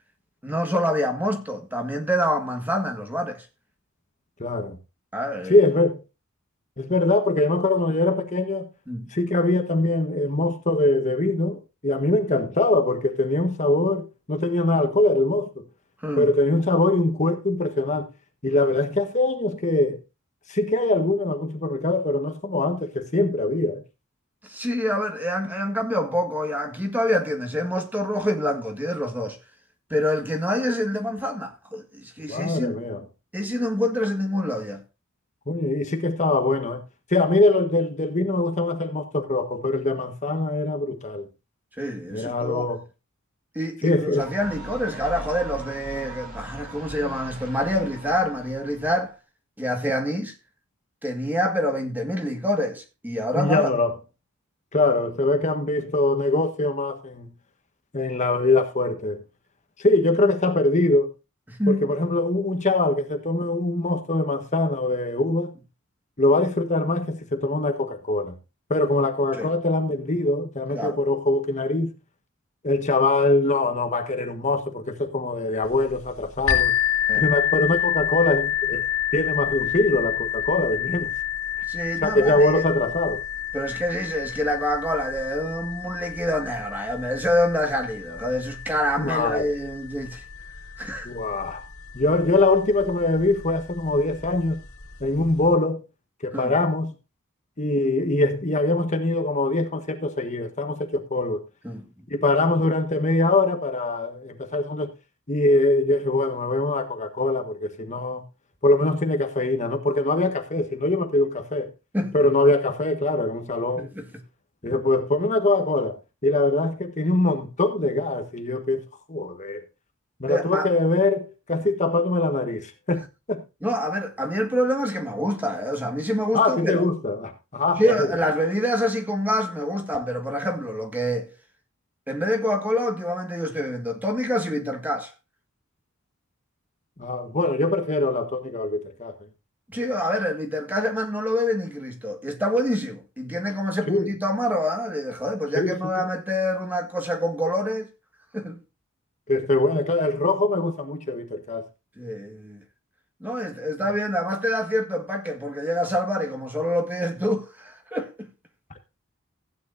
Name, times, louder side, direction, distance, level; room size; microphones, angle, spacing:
voice 1, 0.4-3.5 5.1-5.6 8.9-9.1 16.0-16.3 24.4-29.4 29.9-32.8 33.3-34.8 41.8-42.7 43.5-49.1 49.6-50.3 51.0-53.7 61.5-61.9 69.4-69.5 70.7-71.0 77.1-77.3 81.7-82.7 83.5-90.2 90.8-91.1 96.3-96.6 101.6-101.8 111.9-112.1 113.8-114.1 120.3-120.7 123.6-126.8 127.8-131.3 132.1-135.1 139.7-147.9 148.3-148.6 152.0-152.6 153.2-158.3, left 1 dB, 10° right, 1.7 m, -26 dB
voice 2, 4.4-4.8 5.5-6.0 6.8-8.7 9.1-15.5 16.2-18.1 18.4-20.0 20.5-23.8 32.3-33.0 35.5-36.8 37.1-41.3 42.1-42.8 43.8-44.3 53.3-53.9 54.7-57.3 57.9-59.2 59.8-61.1 61.7-65.5 66.2-68.4 68.7-71.9 72.6-76.7 77.2-78.8 79.1-81.1 82.0-83.2 89.0-89.4 91.0-91.6 91.9-94.6 95.0-95.9 96.2-96.9 97.6-101.4 102.1-104.9 105.3-108.2 108.6-111.7 112.1-113.9 114.6-116.0 116.2-119.6 120.2-123.4 126.3-128.1 137.0-139.1 143.9-144.1 145.5-146.0 149.3-151.6, left 2 dB, 35° left, 1.4 m, -23 dB
sound 1, 44.2-49.1, right 2 dB, 40° right, 3.2 m, -39 dB
sound 2, 76.5-92.0 92.8-92.9 93.4-93.5, left 10 dB, 80° left, 3.6 m, -28 dB
15.5 x 9.4 x 2.6 m
head